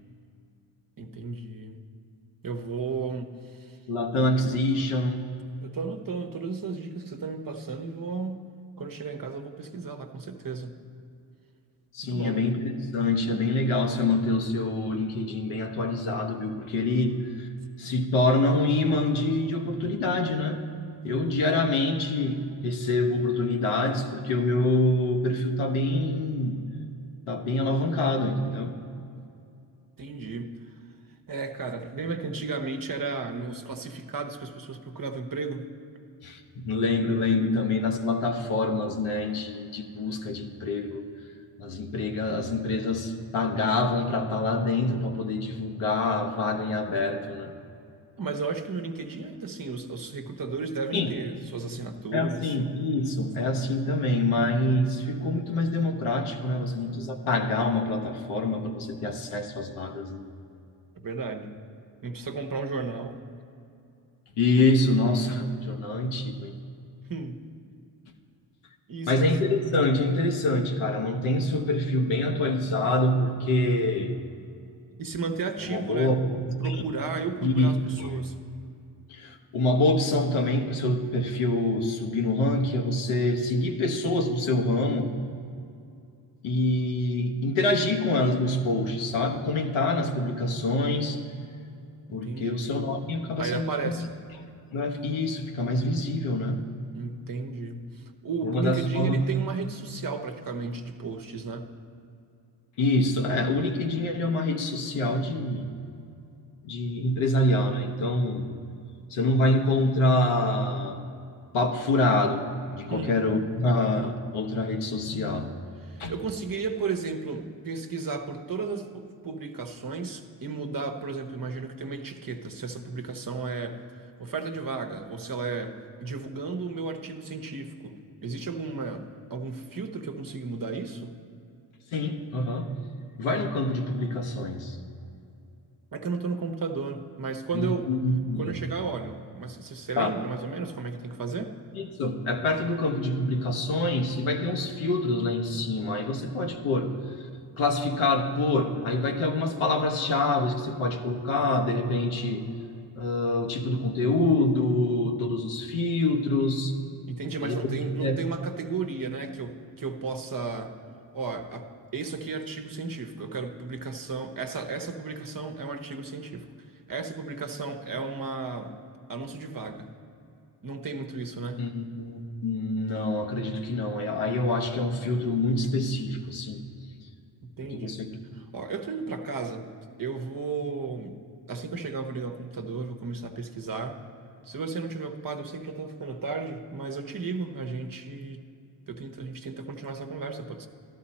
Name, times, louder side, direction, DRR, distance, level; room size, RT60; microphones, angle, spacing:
voice 1, 1.0-1.8 2.4-3.8 5.6-8.4 8.8-10.8 12.0-12.5 30.0-30.5 31.3-35.7 48.2-52.5 61.0-61.6 62.0-63.1 67.1-67.4 68.9-69.3 75.0-76.2 76.6-78.3 92.1-92.6 93.4-94.1 96.9-101.6 112.9-113.2 115.9-131.1 135.9-137.9 138.4-141.5 157.1-160.7 161.1-166.5 166.9-168.7 169.1-169.9 170.6-171.6 177.4-178.0 178.4-179.7 180.0-181.2 181.5-184.0 184.4-188.4 188.9-190.7, right 4 dB, 45° right, 6 dB, 1.1 m, -34 dB
voice 2, 3.9-5.3 11.9-17.5 17.8-20.6 21.0-26.6 27.3-28.8 36.2-41.1 41.6-47.5 50.9-51.1 52.1-60.2 64.4-66.6 69.1-74.1 75.7-76.2 76.5-76.8 77.4-78.1 79.1-85.1 86.4-91.2 92.1-94.1 94.7-96.7 98.4-99.2 102.8-105.7 106.6-108.5 109.1-111.0 111.5-115.5 116.0-116.1 131.9-132.7 133.2-134.8 137.5-138.6 140.0-140.1 141.7-147.0 147.6-152.5 152.9-156.8 157.4-158.2 171.6-176.7 177.6-178.1, left 2 dB, 80° left, 4 dB, 1.1 m, -26 dB
12.5 x 12.0 x 4.3 m, 2.6 s
supercardioid pair, 50°, 49 cm